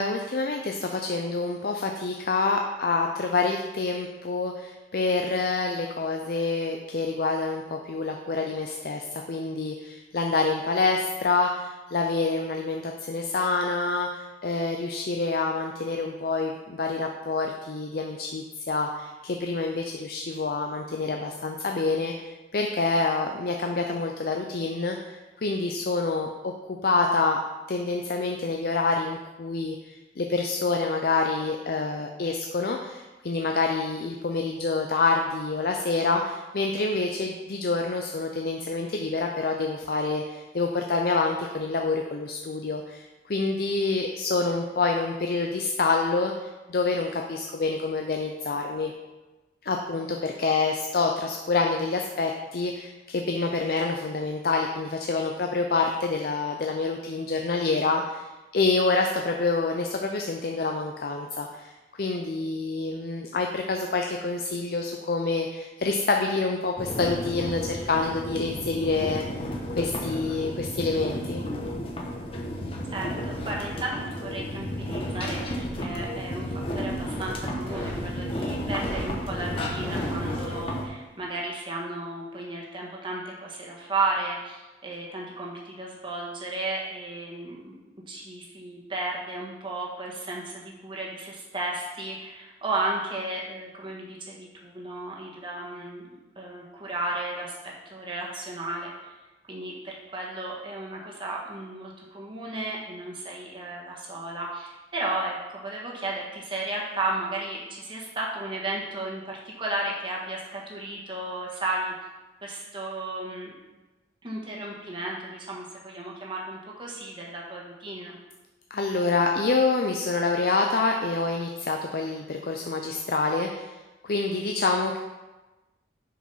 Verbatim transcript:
Ultimamente sto facendo un po' fatica a trovare il tempo per le cose che riguardano un po' più la cura di me stessa, quindi l'andare in palestra, l'avere un'alimentazione sana, ehm, riuscire a mantenere un po' i vari rapporti di amicizia che prima invece riuscivo a mantenere abbastanza bene, perché uh, mi è cambiata molto la routine, quindi sono occupata tendenzialmente negli orari in cui le persone magari, ehm, escono, quindi magari il pomeriggio tardi o la sera, mentre invece di giorno sono tendenzialmente libera, però devo fare devo portarmi avanti con il lavoro e con lo studio. Quindi sono un po' in un periodo di stallo dove non capisco bene come organizzarmi, appunto perché sto trascurando degli aspetti che prima per me erano fondamentali, quindi facevano proprio parte della della mia routine giornaliera e ora sto proprio ne sto proprio sentendo la mancanza. Quindi, mhmm, hai per caso qualche consiglio su come ristabilire un po' questa routine cercando di reinserire questi questi elementi? Certo, guarda intanto ti vorrei tranquillizzare perché è un fattore abbastanza comune quello di perdere un po' la routine quando magari si hanno poi nel tempo tante cose da fare, e tanti compiti da svolgere e ci si perde un po' quel senso di cura di se stessi o anche, eh, come mi dicevi tu, no? Il mm, eh, curare l'aspetto relazionale. Quindi per quello è una cosa mm, molto comune e non sei eh, la sola. Però ecco, volevo chiederti se in realtà magari ci sia stato un evento in particolare che abbia scaturito, sai, questo mm, interrompimento, diciamo se vogliamo chiamarlo un po' così, della tua routine. Allora, io mi sono laureata e ho iniziato poi il percorso magistrale, quindi diciamo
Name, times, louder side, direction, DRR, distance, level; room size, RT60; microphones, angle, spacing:
voice 1, 0.0-27.4 27.7-48.9 49.6-58.3 58.5-61.7 62.0-69.4 69.8-71.4 118.7-123.8 124.0-125.0, left 3 dB, 55° left, 3 dB, 0.5 m, -27 dB
sound 1, 66.8-80.8, equal, 30° left, 1.0 m, -32 dB
voice 2, 72.9-87.7 88.1-96.1 96.3-98.9 99.5-111.9 112.4-113.5 114.2-118.1, right 2 dB, 30° right, -3 dB, 1.6 m, -34 dB
sound 2, 77.5-80.8, equal, 10° left, 1.5 m, -39 dB
6.9 x 5.1 x 5.6 m, 1.1 s
head